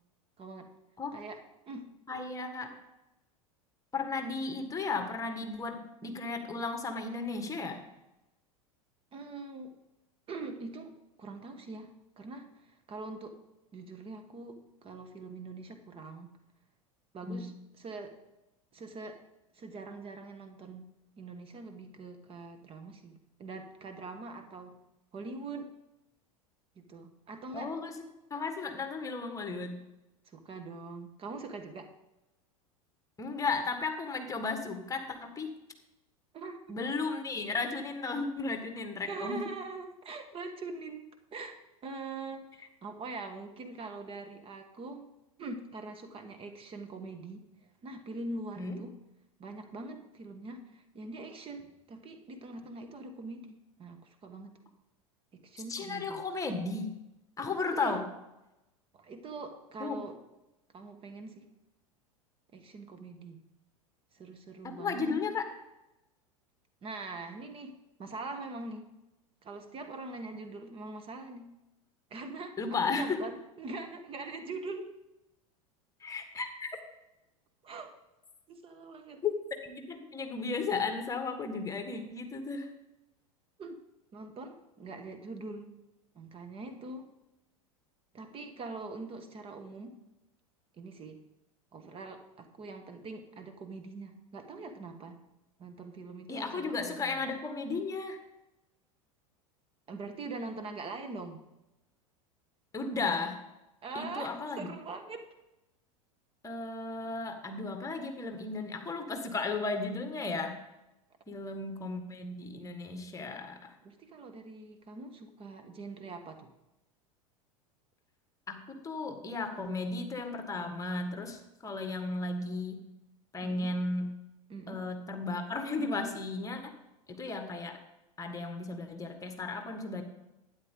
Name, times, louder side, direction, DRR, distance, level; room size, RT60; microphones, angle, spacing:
voice 1, 0.4-0.7 1.1-1.9 9.1-9.7 10.3-13.4 13.7-16.4 17.1-18.2 18.7-19.2 19.5-20.9 21.2-24.8 25.1-25.7 26.8-27.8 30.2-31.9 36.3-36.6 39.0-41.6 41.8-45.1 45.4-47.5 47.8-49.0 49.4-54.6 55.3-56.2 57.7-58.0 58.9-60.2 60.7-61.5 62.5-63.4 64.1-65.1 66.8-68.9 69.4-71.5 72.1-74.9 77.6-77.9 78.5-79.2 83.6-83.8 84.1-85.7 86.1-87.1 88.1-90.0 90.8-91.2 91.7-95.2 95.6-97.3 99.9-101.4 103.8-105.3 113.8-116.5 123.4-123.7 124.5-124.8, right 3 dB, 30° right, 6 dB, 1.3 m, -43 dB
voice 2, 2.1-2.8 3.9-7.8 17.2-17.5 27.5-28.0 28.3-29.8 33.2-35.5 36.7-39.4 48.6-48.8 55.7-56.9 57.4-58.0 59.8-60.0 64.6-65.5 72.6-73.3 76.0-76.8 79.2-79.3 79.6-82.7 96.3-98.2 102.7-103.4 103.9-104.7 106.4-110.6 111.3-113.7 118.5-122.8 123.3-124.1 124.7-126.7 127.1-127.8 128.2-130.0, left 3 dB, 20° left, 6 dB, 1.6 m, -35 dB
12.0 x 9.8 x 3.8 m, 0.95 s
hypercardioid pair, 90°, 18 cm